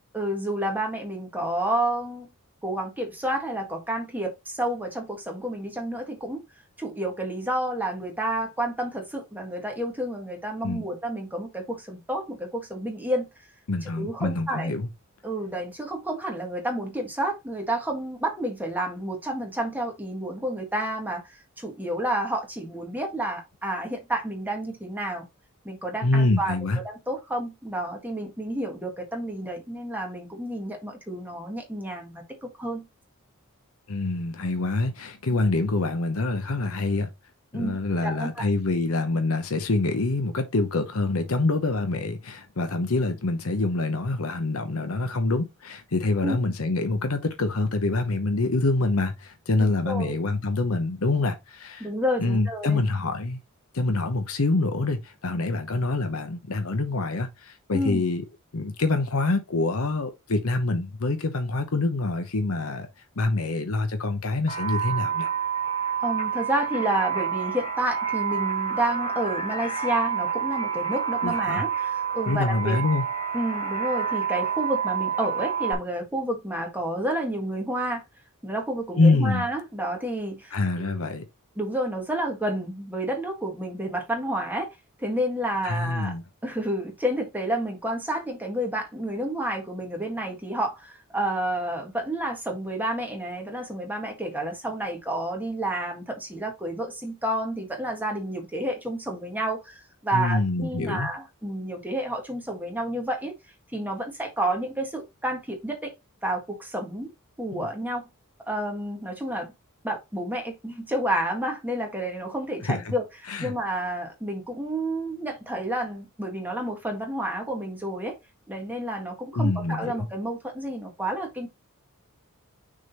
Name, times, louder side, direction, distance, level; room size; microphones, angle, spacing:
voice 1, 0.1-2.3 2.6-6.4 6.8-13.3 14.0-14.7 15.2-25.3 25.7-26.5 26.8-32.9 37.5-37.8 38.0-38.4 46.2-46.4 49.6-50.2 51.8-52.8 57.7-58.0 66.0-72.8 73.3-78.0 78.4-81.0 81.6-84.7 85.0-86.1 86.4-103.3 103.7-105.9 106.2-107.1 107.4-108.0 108.5-109.5 109.8-118.2 118.5-121.5, right 1 dB, 10° right, 1.6 m, -30 dB
voice 2, 13.7-14.9 26.0-26.8 33.9-37.1 37.5-51.9 52.2-53.4 53.7-58.2 58.5-62.9 63.2-65.3 71.2-71.6 72.3-73.1 78.9-79.5 80.5-81.2 85.6-86.2 100.1-101.1 112.6-112.9 113.3-113.5 119.3-120.1, left 2 dB, 75° left, 0.9 m, -26 dB
sound 1, 64.5-75.7, right 7 dB, 30° left, 1.9 m, -28 dB
6.3 x 3.8 x 4.1 m
head